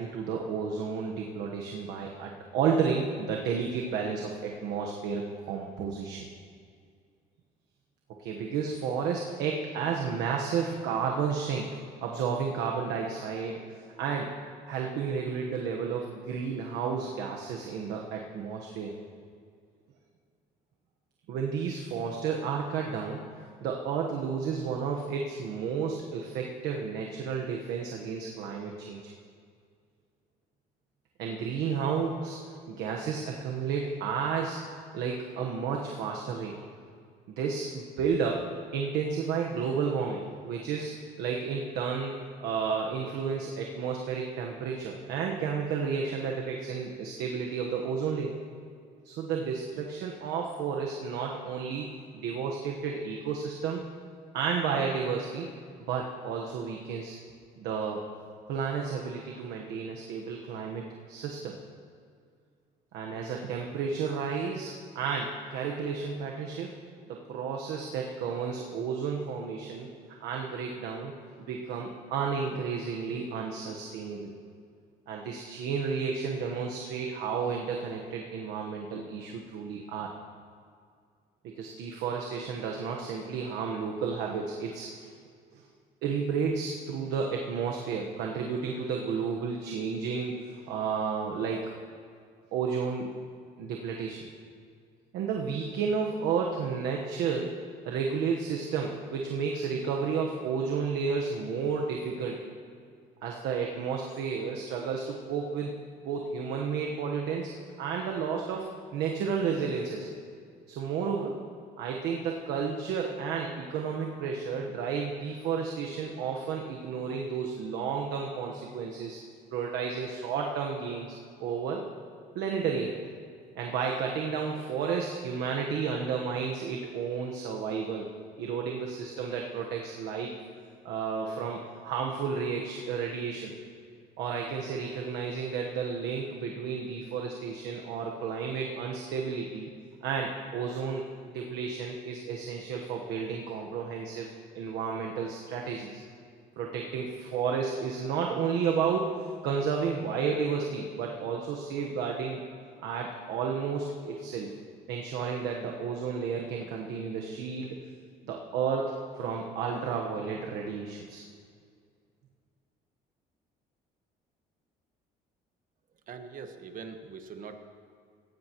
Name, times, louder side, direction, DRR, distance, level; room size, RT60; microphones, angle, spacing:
voice 1, 0.0-6.3 8.2-11.7 12.0-14.3 14.7-18.9 21.3-23.2 23.6-29.1 31.2-32.4 32.7-34.6 34.9-36.6 37.3-38.4 38.7-48.3 49.0-53.8 54.3-55.5 55.8-57.2 57.6-58.0 58.5-61.5 62.9-66.7 67.1-69.9 70.2-74.3 75.1-80.1 81.4-85.1 85.5-85.7 86.0-91.7 92.5-93.2 93.6-94.3 95.1-97.6 97.8-102.4 103.2-105.7 106.0-107.5 107.8-108.7 108.9-110.1 110.7-111.4 111.8-119.2 119.5-121.8 122.3-123.0 123.5-128.1 128.4-130.3 130.8-133.5 134.2-139.7 140.0-141.0 141.3-144.3 144.5-146.0 146.6-152.4 152.8-154.5 154.9-157.8 158.2-161.2, right 6 dB, 90° right, 0 dB, 1.3 m, -32 dB
voice 2, 166.1-167.6, right 5 dB, 55° right, 7 dB, 1.3 m, -42 dB
18.5 x 15.5 x 3.1 m, 2.2 s
cardioid pair, 110°, 17 cm